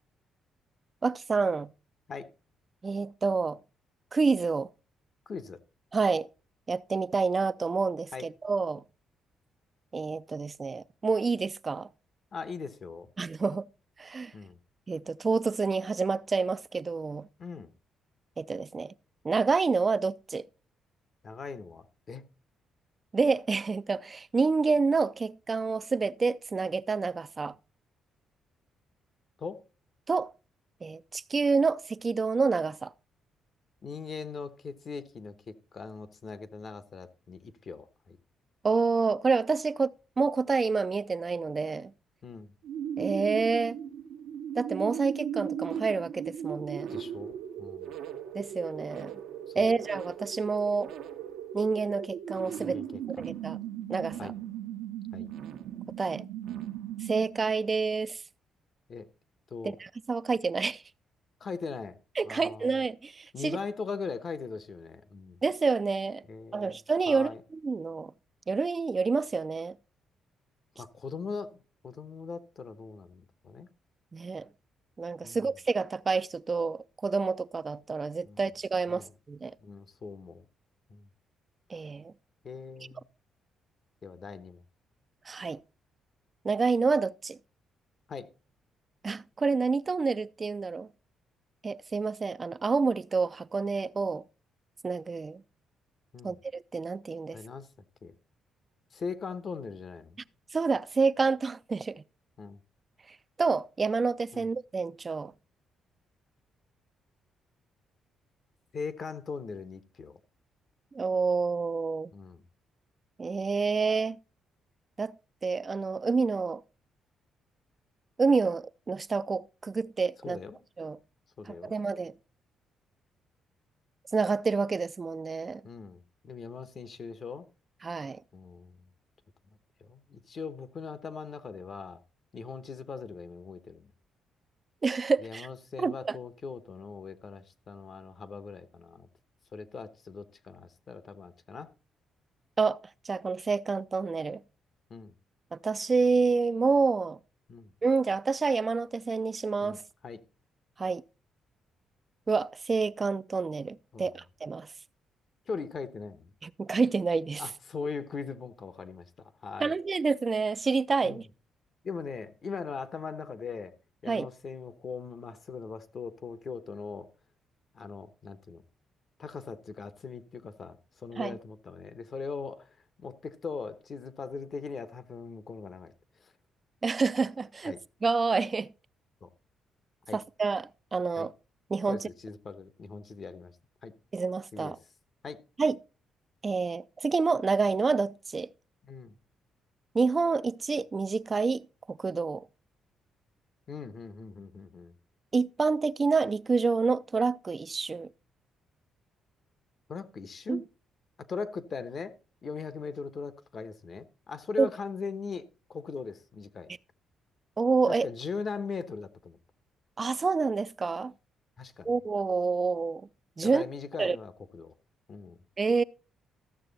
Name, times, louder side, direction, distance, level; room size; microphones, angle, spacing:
voice 1, 1.0-1.7 2.8-3.6 4.1-4.7 5.9-6.3 6.7-8.8 9.9-11.9 13.2-13.7 14.0-14.3 14.9-17.3 18.4-18.9 19.2-20.5 23.1-27.6 30.1-30.3 30.8-32.9 38.6-41.9 43.0-43.8 44.6-46.9 48.3-49.1 49.6-50.9 51.5-52.8 53.1-53.6 53.9-54.3 56.0-56.2 57.0-58.2 59.6-60.8 62.2-63.6 65.4-66.2 66.5-68.1 68.5-69.8 74.1-74.5 75.0-79.6 81.7-82.1 85.3-85.6 86.4-87.4 89.0-90.9 91.6-94.2 94.8-95.4 96.2-97.4 100.5-102.0 103.4-105.3 110.9-112.1 113.2-114.2 115.0-115.1 115.4-116.6 118.2-120.4 120.8-121.0 121.5-122.1 124.1-125.6 127.8-128.2 134.8-135.5 135.8-136.2 142.6-144.4 145.5-147.2 147.8-149.8 150.8-151.0 152.3-154.7 156.4-157.4 159.6-161.3 164.1-164.3 171.2-171.4 176.8-177.7 178.0-178.7 180.1-181.3 181.7-182.1 184.1-184.8 185.6-185.8 186.4-188.5 189.9-192.4 195.3-198.1 200.5-200.6 204.6-204.7 207.6-208.1 210.0-211.1 211.9-213.1 213.4-213.6 214.0-214.2 215.6-215.8, right 4 dB, 35° right, 0.4 m, -28 dB
voice 2, 5.3-5.6 8.1-8.3 12.3-13.1 14.3-14.6 17.4-17.7 21.2-22.3 29.4-29.6 33.8-38.2 42.2-42.5 46.9-47.9 49.5-49.7 52.6-52.9 53.2-53.4 54.2-54.3 55.1-55.3 58.9-59.1 59.5-59.8 61.4-62.0 62.2-62.8 63.3-65.4 66.3-66.8 67.1-67.4 70.7-71.6 71.8-73.7 75.2-75.5 78.2-78.4 78.9-79.1 79.6-80.5 80.9-81.1 82.4-83.0 84.0-84.6 88.1-88.3 96.1-96.4 97.3-97.7 98.0-98.1 98.9-100.2 102.4-102.6 104.3-104.5 108.7-110.2 112.1-112.5 120.2-120.6 121.4-121.7 125.6-127.5 128.3-128.8 129.8-132.0 132.3-133.9 135.2-139.1 139.5-141.7 144.9-145.1 147.5-147.7 149.6-150.2 153.9-154.2 155.5-156.3 157.4-159.7 161.0-161.3 161.8-163.7 164.0-167.1 167.7-168.6 169.2-172.7 173.0-175.9 176.2-176.3 177.6-177.8 179.2-179.3 180.1-180.2 181.2-181.3 181.9-183.5 183.8-183.9 184.5-184.8 185.2-185.4 188.8-189.2 193.7-195.0 199.9-200.6 201.2-202.1 202.4-206.7 207.9-209.4 211.6-211.9 213.4-214.7 215.1-215.4, left 5 dB, 50° left, 1.1 m, -40 dB
sound 1, 42.6-57.5, right 9 dB, 85° right, 1.0 m, -37 dB
14.0 x 6.7 x 4.0 m
cardioid pair, 90°, 0 cm